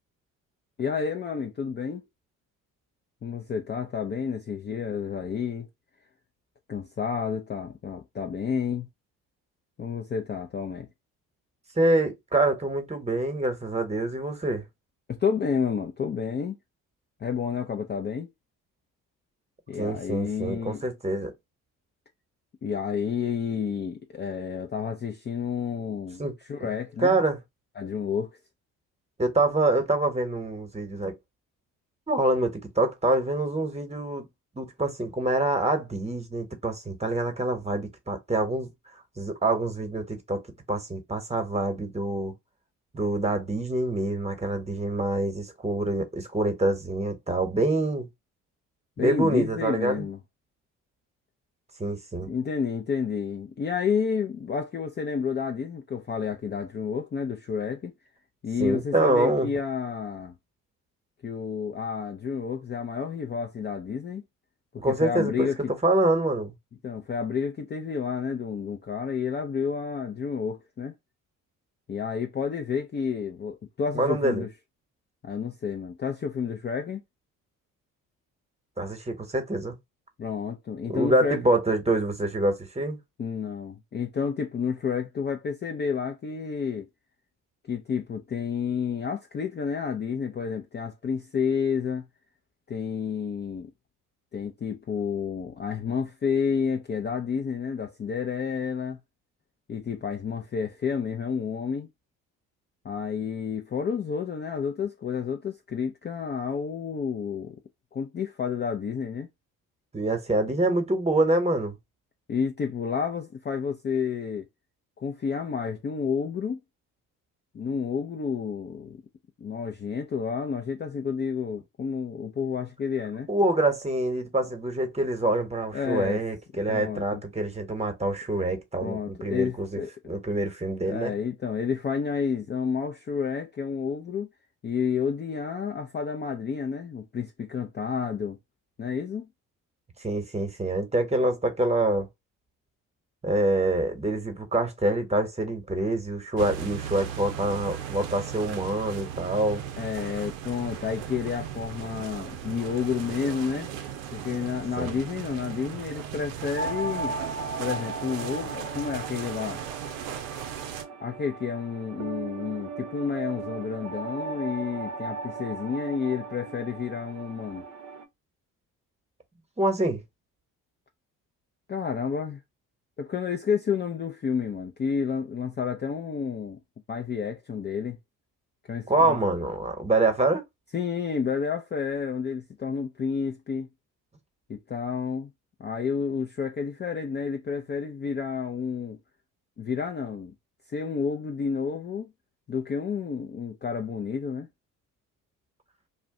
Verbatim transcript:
E aí, meu amigo, tudo bem? Como você tá? Tá bem nesses dias aí? Cansado? Tá, tá, tá bem? Como você tá atualmente? Você, cara, eu tô muito bem, graças a Deus. E você? Eu tô bem, meu mano, tô bem. É bom, né? O cabo tá bem. E Sim, sim, sim, com aí, certeza. e aí, é, eu tava assistindo Sim, Shrek, né? cara, A DreamWorks. eu tava, eu tava vendo uns vídeos aí, rolando meu TikTok, tava vendo uns, uns vídeos do tipo assim, como era a Disney, tipo assim, tá ligado? Aquela vibe que pa- tem alguns, alguns vídeos no TikTok que, tipo assim, passa a vibe do, do da Disney mesmo, aquela Disney mais escura, escuretazinha e tal, bem, bem Bem bonita, tá Disney ligado? mesmo. Sim, sim. Entendi, entendi. E aí, acho que você lembrou da Disney, porque eu falei aqui da DreamWorks, né? Do Shrek. E Sim, você sabia que então. a que o, a DreamWorks é a maior rival assim, da Disney, porque Com foi a certeza, por isso briga que eu tô que, falando, mano. então, foi a briga que teve lá, né, de um, de um cara e ele abriu a DreamWorks, né? E aí pode ver que vo- tu Qual é o assistiu o nome filme do, dele? Sh- ah, eu não sei, mano. Tu assistiu o filme do Shrek? Assisti, com certeza. Pronto. Então O no Gato de Shrek, Botas dois você chegou a assistir? não. Então, tipo, no Shrek tu vai perceber lá que que tipo tem as críticas, né? A Disney, por exemplo, tem as princesas, tem Tem tipo a irmã feia, que é da Disney, né? Da Cinderela. E tipo, a irmã feia é feia mesmo, é um homem. Aí, fora os outros, né? As outras coisas, as outras críticas ao conto de fada da Disney, né? E assim, a Disney é muito boa, né, mano? E tipo, lá você, faz você confiar mais num ogro, num ogro nojento lá, nojento assim que eu digo, como o povo acha que ele é, né? O Ogro, assim, de- tipo assim, do jeito que eles olham para o É, Shrek, que ele pronto, retrata que eles tentam matar o Shrek e tal, no, no pronto. primeiro, Ele, inclusive, no primeiro filme dele, né? É, então, ele faz nós amar o Shrek, que é um ogro, e odiar a fada madrinha, né? O príncipe encantado, não é isso? Sim, sim, sim. Aí tem aquelas, daquela, é, deles ir pro castelo e tal, e serem presos, e o Shrek, e o Shrek voltar, voltar a ser humano e tal. É, pronto, aí querer a forma de ogro mesmo, né? Porque na, na Sim. Disney não, na Disney eles preferem, por exemplo, o ogro, como é aquele lá? Aquele que é um, um- um- tipo um leãozão grandão e tem a princesinha e ele prefere virar um humano. Como assim? Caramba, é porque eu esqueci o nome do filme, mano. Que lan- lançaram até um um live action dele. Que é um, Qual, um- mano? O Bela e a Fera? sim, Bela e a Fera, onde ele se torna um príncipe e tal. Aí o, o Shrek é diferente, né? Ele prefere virar um. Virar não. Ser um ogro de novo do que um, um cara bonito, né?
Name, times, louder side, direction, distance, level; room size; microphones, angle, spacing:
voice 1, 0.8-2.0 3.2-5.7 6.7-8.9 9.8-10.9 15.1-16.6 17.2-18.3 19.7-20.8 22.6-26.2 26.5-27.2 27.8-28.4 49.0-50.2 52.3-57.9 58.4-60.3 61.2-64.2 64.9-65.7 66.8-70.9 71.9-74.5 75.2-77.0 80.2-81.4 83.2-86.9 87.7-92.1 92.7-93.7 94.3-99.0 99.7-101.9 102.8-107.5 107.9-109.3 112.3-114.5 115.0-116.6 117.5-119.0 119.4-123.3 125.7-126.2 126.7-127.2 128.8-129.9 130.9-134.3 134.6-138.4 138.8-139.3 149.8-153.7 154.1-157.2 157.6-159.6 161.0-167.7 171.7-172.4 173.0-176.6 176.9-178.0 178.7-179.2 180.7-183.7 184.5-185.3 185.6-189.0 189.6-190.3 190.7-192.1 192.5-194.5, left 6 dB, 25° left, 0.4 m, -30 dB
voice 2, 11.8-14.7 19.8-21.3 26.2-26.3 26.6-26.7 27.0-27.4 29.2-31.1 32.1-34.3 34.6-38.7 39.2-40.4 40.7-42.3 42.9-48.1 49.0-50.1 51.8-52.3 58.6-59.5 64.8-66.5 73.9-74.4 78.8-79.7 80.9-83.0 109.9-111.8 123.3-131.1 140.0-142.1 143.2-149.6 154.8-155.0 169.6-170.0 178.9-180.4, right 2 dB, 15° right, 1.0 m, -26 dB
sound 1, 146.4-160.8, right 9 dB, 90° right, 0.6 m, -37 dB
sound 2, 156.6-168.1, right 3 dB, 45° right, 0.6 m, -36 dB
2.4 x 2.1 x 3.6 m
hypercardioid pair, 60°, 40 cm